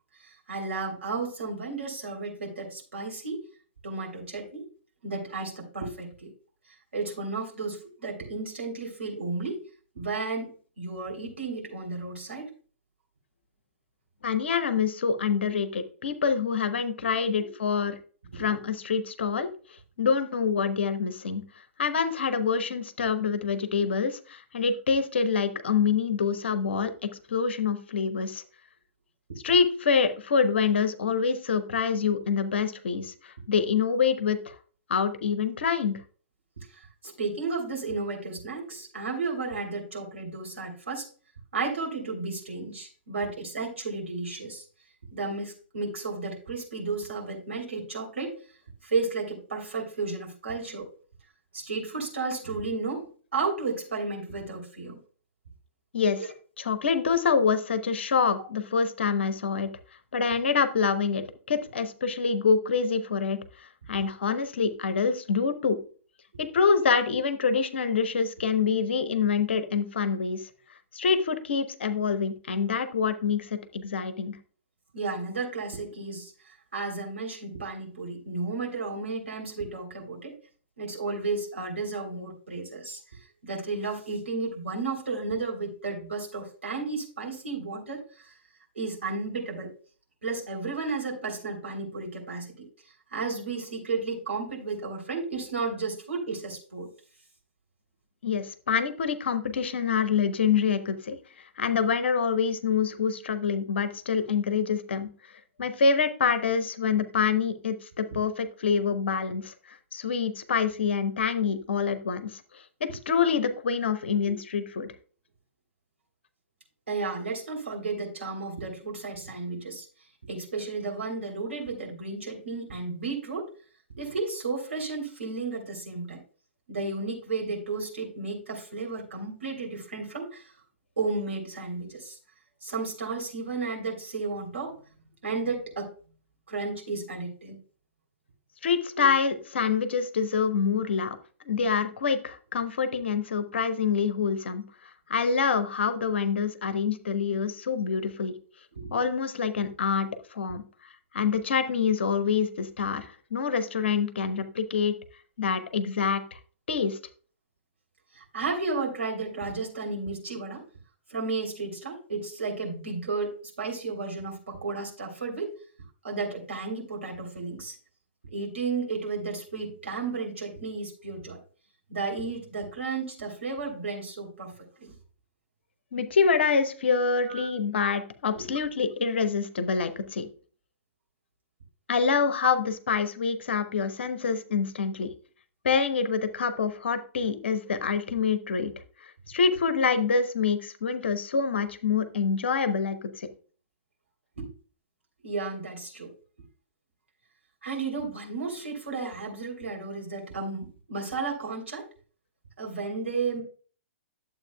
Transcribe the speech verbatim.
I love how some vendors serve it with that spicy tomato chutney that adds the perfect kick. It's one of those food that instantly feel homely when you are eating it on the roadside. Paniyaram is so underrated. People who haven't tried it for from a street stall don't know what they are missing. I once had a version stuffed with vegetables and it tasted like a mini dosa ball explosion of flavors. Street fa- food vendors always surprise you in the best ways. They innovate without even trying. Speaking of this innovative snacks, have you ever had the chocolate dosa at first? I thought it would be strange, but it's actually delicious. The mix, mix of that crispy dosa with melted chocolate feels like a perfect fusion of culture. Street food stars truly know how to experiment without fear. Yes, chocolate dosa was such a shock the first time I saw it, but I ended up loving it. Kids especially go crazy for it, and honestly, adults do too. It proves that even traditional dishes can be reinvented in fun ways. Street food keeps evolving, and that's what makes it exciting. Yeah, another classic is, as I mentioned, Pani Puri. No matter how many times we talk about it, it's always uh, deserve more praises. The thrill of eating it one after another with that burst of tangy, spicy water is unbeatable. Plus, everyone has a personal Pani Puri capacity. As we secretly compete with our friend, it's not just food, it's a sport. Yes, Pani Puri competition are legendary, I could say. And the vendor always knows who's struggling but still encourages them. My favorite part is when the pani hits the perfect flavor balance sweet, spicy, and tangy all at once. It's truly the queen of Indian street food. Uh, yeah, let's not forget the charm of the roadside sandwiches, especially the one that loaded with that green chutney and beetroot. They feel so fresh and filling at the same time. The unique way they toast it make the flavor completely different from homemade sandwiches. Some stalls even add that save on top, and that a crunch is addictive. Street style sandwiches deserve more love. They are quick, comforting, and surprisingly wholesome. I love how the vendors arrange the layers so beautifully, almost like an art form. And the chutney is always the star. No restaurant can replicate that exact taste. Have you ever tried that Rajasthani mirchi vada from a street stall? It's like a bigger, spicier version of pakoda stuffed with uh, that tangy potato fillings. Eating it with that sweet tamarind chutney is pure joy. The heat, the crunch, the flavor blend so perfectly. Mirchi vada is fiercely but absolutely irresistible, I could say. I love how the spice wakes up your senses instantly. Pairing it with a cup of hot tea is the ultimate treat. Street food like this makes winter so much more enjoyable, I could say. Yeah, that's true. And you know, one more street food I absolutely adore is that um, masala corn chaat. Uh, when they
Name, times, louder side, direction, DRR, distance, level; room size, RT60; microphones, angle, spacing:
voice 1, 0.2-3.4 3.8-4.6 5.0-6.3 6.9-9.6 9.9-12.5 17.4-17.5 18.3-18.4 36.6-36.7 37.0-41.1 41.5-44.6 45.1-48.4 48.8-50.9 51.5-55.0 74.9-76.3 76.7-80.3 80.8-83.0 83.4-88.3 88.7-89.7 90.2-92.7 93.1-96.9 114.2-114.3 116.9-119.9 120.2-123.5 124.0-126.2 126.7-130.4 131.0-132.2 132.6-134.8 135.2-135.9 136.5-137.6 138.9-139.1 148.7-148.9 158.1-160.6 161.1-165.5 166.0-167.7 168.3-171.4 171.9-174.5 174.8-174.9 177.3-177.5 178.3-178.5 194.4-194.5 195.2-196.1 197.6-201.9 202.6-203.4, right 4 dB, 70° right, 0 dB, 3.3 m, -33 dB
voice 2, 14.2-18.0 18.3-19.5 20.0-21.4 21.8-28.4 29.4-34.5 34.9-36.0 55.9-56.2 56.6-59.7 60.1-65.8 66.4-70.4 70.9-74.4 98.2-105.1 105.6-112.4 112.8-114.9 138.6-144.6 145.1-148.3 148.9-150.6 151.1-154.9 155.4-156.4 156.7-157.0 175.9-180.3 181.9-185.1 185.6-188.7 189.0-193.3, left 6 dB, 55° left, 11 dB, 0.9 m, -26 dB
11.5 x 7.6 x 2.3 m, 0.40 s
figure-of-eight pair, 115°, 7 cm